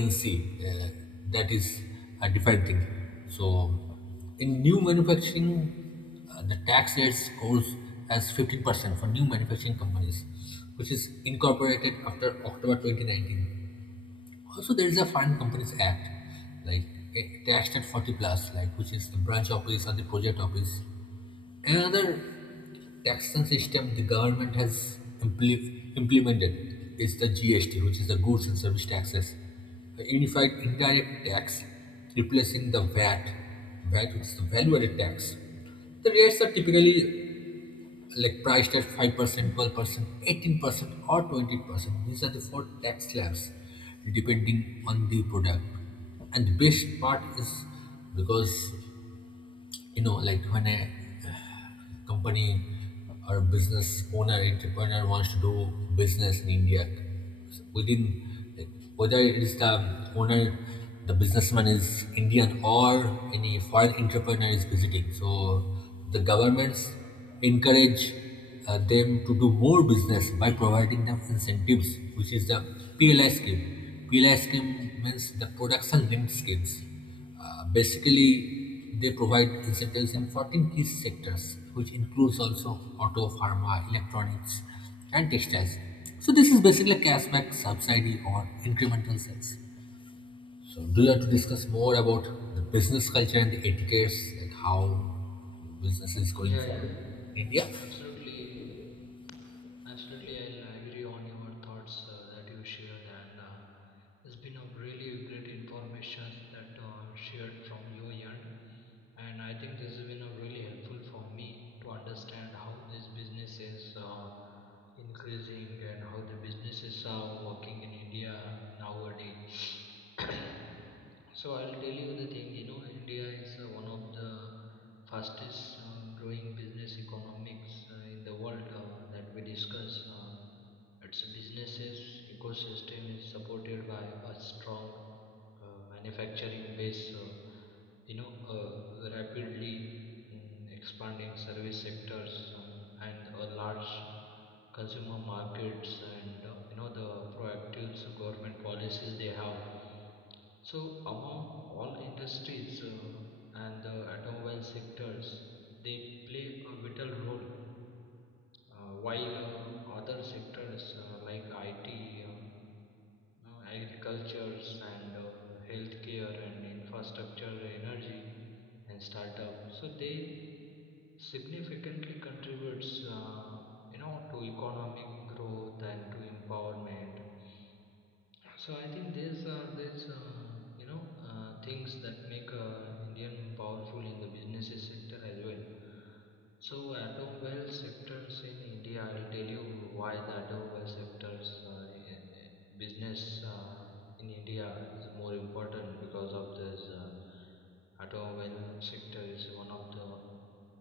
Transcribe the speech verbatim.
C, uh, that is a different thing. So in new manufacturing, uh, the tax rates goes as fifteen percent for new manufacturing companies, which is incorporated after October twenty nineteen. Also, there is a Foreign Companies Act, like a taxed at forty plus, like which is the branch office or the project office. Another taxation system the government has imple- implemented is the G S T, which is the Goods and Service Taxes, a unified indirect tax replacing the V A T, V A T which is the value-added tax. The rates are typically like priced at five percent, twelve percent, eighteen percent, or twenty percent. These are the four tax slabs depending on the product. And the best part is because you know, like when a company or a business owner, entrepreneur wants to do business in India, within like, whether it is the owner, the businessman is Indian or any foreign entrepreneur is visiting. So the governments encourage uh, them to do more business by providing them incentives, which is the P L I scheme. P L I scheme means the production linked schemes. Uh, basically, they provide incentives in fourteen key sectors, which includes also auto, pharma, electronics, and textiles. So this is basically a cashback subsidy or incremental sales. So do you have to discuss more about the business culture and the etiquettes, like how business is going Yeah, yeah. forward in India? Absolutely, absolutely. I'll agree on your thoughts uh, that you shared, and uh, it's been a really great information that uh, shared from your end. And I think this has been a really helpful for me to understand how this business is uh, increasing and how the businesses are working in India nowadays. So I'll tell you the thing, you know, India is uh, one of the fastest uh, growing business economics uh, in the world uh, that we discuss. Uh, its businesses ecosystem is supported by a strong uh, manufacturing base, uh, you know, uh, rapidly mm, expanding service sectors uh, and a large consumer markets and uh, you know the proactive government policies they have. So among all industries uh, and the automobile sectors, they play a vital role, uh, while uh, other sectors uh, like I T, uh, uh, agricultures, and uh, healthcare, and infrastructure, energy, and startup. So they significantly contributes, uh, you know, to economic growth and to empowerment. So I think these are these uh, you know uh, things that make uh, Indian powerful in the businesses sector as well. So automobile sectors in India, I'll tell you why the automobile sectors uh, i- i- business uh, in India is more important because of this uh, automobile sector is one of the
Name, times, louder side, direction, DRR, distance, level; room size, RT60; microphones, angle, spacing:
voice 1, 0.0-96.6 97.3-97.9 98.9-99.3 99.8-99.9, left 3 dB, 15° left, 12 dB, 0.8 m, -27 dB
voice 2, 96.4-97.0 97.8-99.4 99.8-103.9 104.2-111.6 111.8-119.8 120.2-120.6 121.3-124.8 125.1-130.3 131.0-135.0 135.6-137.8 138.1-139.9 140.3-144.4 144.7-150.1 150.6-153.2 153.5-155.4 155.8-157.5 158.7-162.6 163.4-168.3 168.9-170.4 171.2-173.6 173.9-177.7 178.4-186.2 186.6-193.9 194.2-197.6 198.0-200.2, left 4 dB, 60° left, 5 dB, 4.1 m, -43 dB
22.5 x 21.5 x 9.4 m, 2.8 s
cardioid pair, 90°, 30 cm